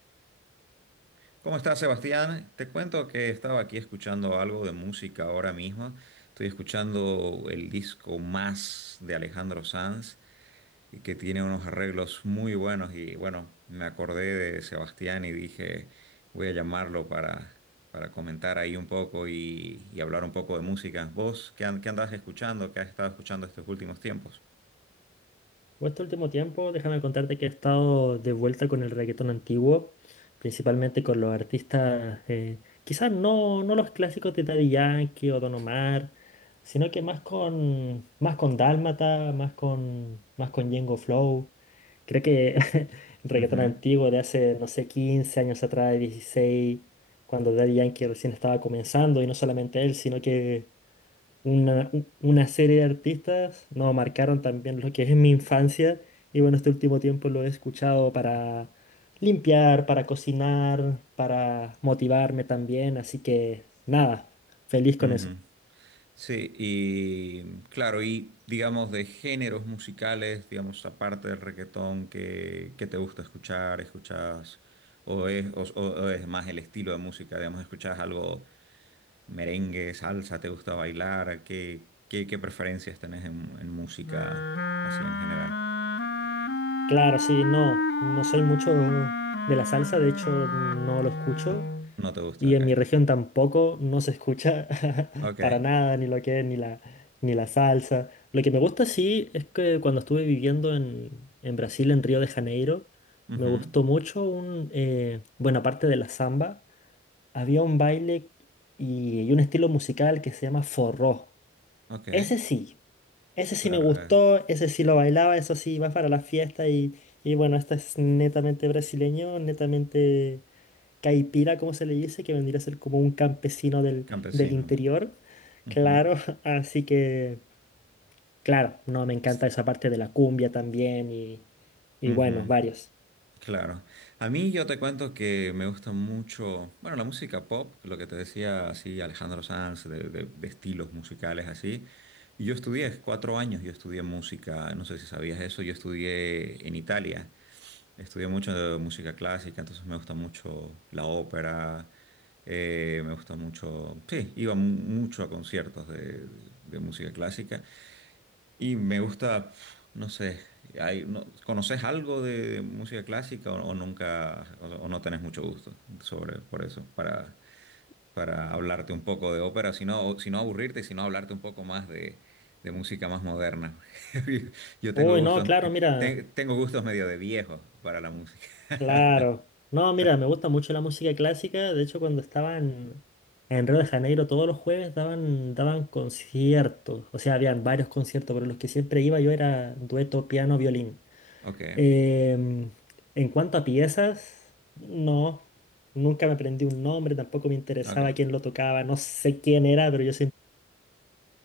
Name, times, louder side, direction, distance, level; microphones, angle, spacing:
voice 1, 1.4-10.1 10.4-10.5 10.9-17.5 17.9-24.4 43.3-43.8 65.0-65.4 65.8-74.6 75.1-78.5 79.3-84.5 84.8-85.6 91.5-91.7 92.0-92.7 95.2-95.6 103.3-103.7 111.9-112.3 113.6-114.1 124.1-124.8 125.7-126.1 132.1-132.5 133.4-151.9 152.5-158.1 158.6-167.8 168.2-172.2 172.6-175.7 176.0-179.3 180.0-180.1 191.4-191.8 197.8-198.2, right 2 dB, 60° right, 1.5 m, -32 dB
voice 2, 25.8-29.9 30.4-32.6 32.9-36.1 36.7-41.5 42.1-46.8 47.3-50.7 51.4-56.0 56.3-58.7 59.2-63.6 63.9-64.3 64.7-65.2 86.9-89.1 89.5-91.6 92.4-101.2 101.4-102.8 103.4-106.6 107.3-108.3 108.8-111.2 112.1-112.7 113.4-117.0 117.2-120.4 121.0-124.1 124.3-125.4 125.7-127.4 128.4-131.4 132.0-132.8 175.0-176.1 178.8-179.4 179.7-183.0 183.5-191.0 191.8-192.7 193.2-194.3 194.8-195.4 196.0-200.3, left 2 dB, 40° left, 0.7 m, -24 dB
Wind instrument woodwind instrument, 84.0-91.9, left 3 dB, 55° left, 1.3 m, -29 dB
head